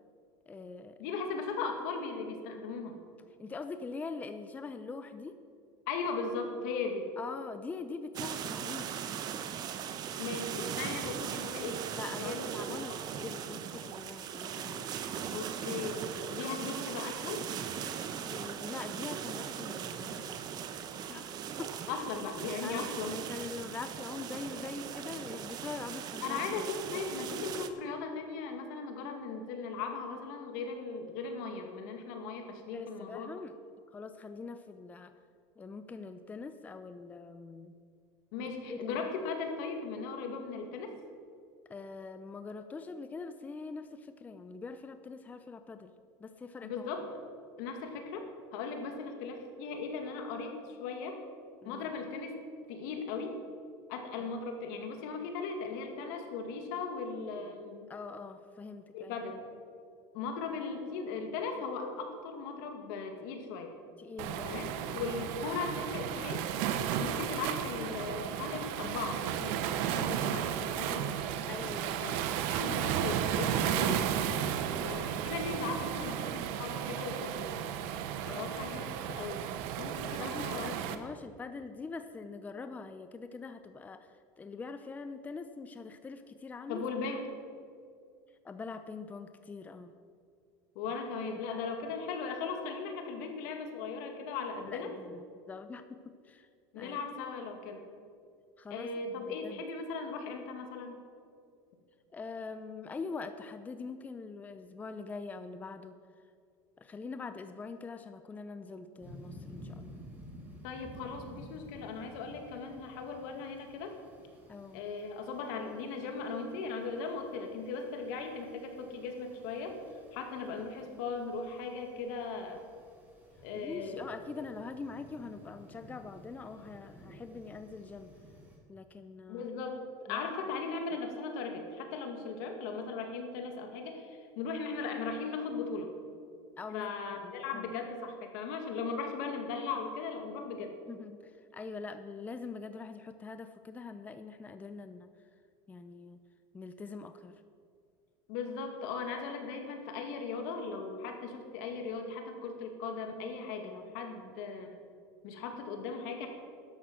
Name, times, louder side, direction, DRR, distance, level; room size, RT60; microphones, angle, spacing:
voice 1, 0.5-1.0 3.4-5.3 7.2-9.2 11.9-14.9 16.5-16.6 18.3-20.7 21.1-22.0 22.6-26.6 32.7-33.6 33.9-35.1 35.6-37.7 38.4-39.0 41.7-45.9 46.2-46.9 51.6-51.9 54.2-54.3 57.9-59.2 64.0-65.0 71.5-72.5 74.4-74.9 78.3-78.5 80.0-86.8 88.4-89.9 91.2-91.3 94.6-96.5 96.7-97.0 98.6-99.6 102.1-105.9 106.8-110.0 114.5-114.8 123.5-128.1 128.7-129.5 130.1-130.3 136.6-136.9 137.2-137.7 140.9-145.1 145.7-146.2 146.5-147.3, left 4 dB, 15° left, 9 dB, 0.6 m, -44 dB
voice 2, 1.0-3.0 5.9-7.1 10.2-12.8 13.2-13.3 15.3-17.5 21.9-23.2 26.2-33.3 38.3-40.9 46.6-47.1 47.6-51.2 51.6-52.4 52.7-53.4 53.9-57.9 58.9-59.4 60.1-63.7 64.4-66.5 67.0-71.3 72.0-72.2 72.5-74.0 74.8-77.5 78.2-79.4 79.8-80.7 86.7-87.3 90.8-94.9 96.7-97.8 98.7-101.0 110.6-113.9 114.7-119.7 120.1-122.6 123.4-124.1 129.3-129.8 130.0-135.9 136.7-140.7 148.3-154.7 155.2-156.3, left 4 dB, 75° left, 4 dB, 2.2 m, -38 dB
sound 1, 8.1-27.7, right 8 dB, 40° right, 0.9 m, -39 dB
Waves surf, 64.2-81.0, right 9 dB, 70° right, 1.0 m, -34 dB
sound 2, 109.0-128.6, equal, 15° right, 2.8 m, -54 dB
13.0 x 11.0 x 6.1 m, 2.3 s
supercardioid pair, 135°, 10 cm